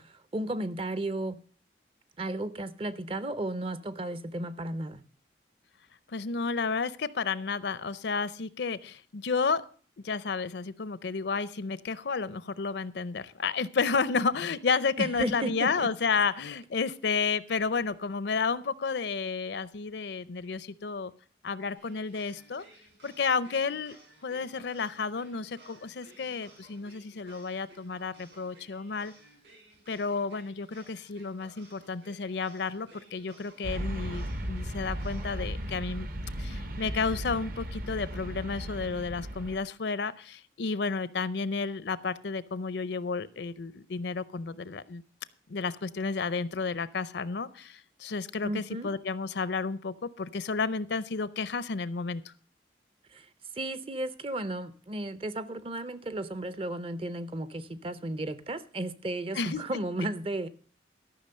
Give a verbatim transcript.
un comentario, algo que has platicado o no has tocado ese tema para nada? Pues no, la verdad es que para nada. O sea, así que yo, ya sabes, así como que digo: "Ay, si me quejo, a lo mejor lo va a entender". Ay, pero no, ya sé que no es la vía, o sea, este, pero bueno, como me da un poco de así de nerviosito hablar con él de esto, porque aunque él puede ser relajado, no sé có o sea, es que, pues sí, no sé si se lo vaya a tomar a reproche o mal, pero bueno, yo creo que sí, lo más importante sería hablarlo, porque yo creo que él ni ni se da cuenta de que a mí me causa un poquito de problema eso de lo de las comidas fuera, y bueno, también él, la parte de cómo yo llevo el el dinero con lo de la de las cuestiones de adentro de la casa, ¿no? Entonces, creo que sí Ujú. podríamos hablar un poco, porque solamente han sido quejas en el momento. Sí, sí, es que bueno, eh, desafortunadamente los hombres luego no entienden como quejitas o indirectas, este, ellos son como más de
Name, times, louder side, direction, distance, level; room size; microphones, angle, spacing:
voice 1, 0.0-1.4 2.2-5.0 15.0-15.9 48.4-48.9 53.1-53.3 53.5-60.5, right 1 dB, 30° right, 0.6 m, -34 dB
voice 2, 6.1-9.6 10.0-21.1 21.4-22.6 23.0-24.0 24.2-29.1 29.9-36.1 36.4-45.0 45.5-52.3 59.3-59.6, left 4 dB, 70° left, 0.6 m, -31 dB
sound 1, 21.7-35.4, right 1 dB, 80° right, 6.3 m, -57 dB
sound 2, 33.6-39.6, equal, 50° right, 0.9 m, -36 dB
13.0 x 5.8 x 6.6 m
head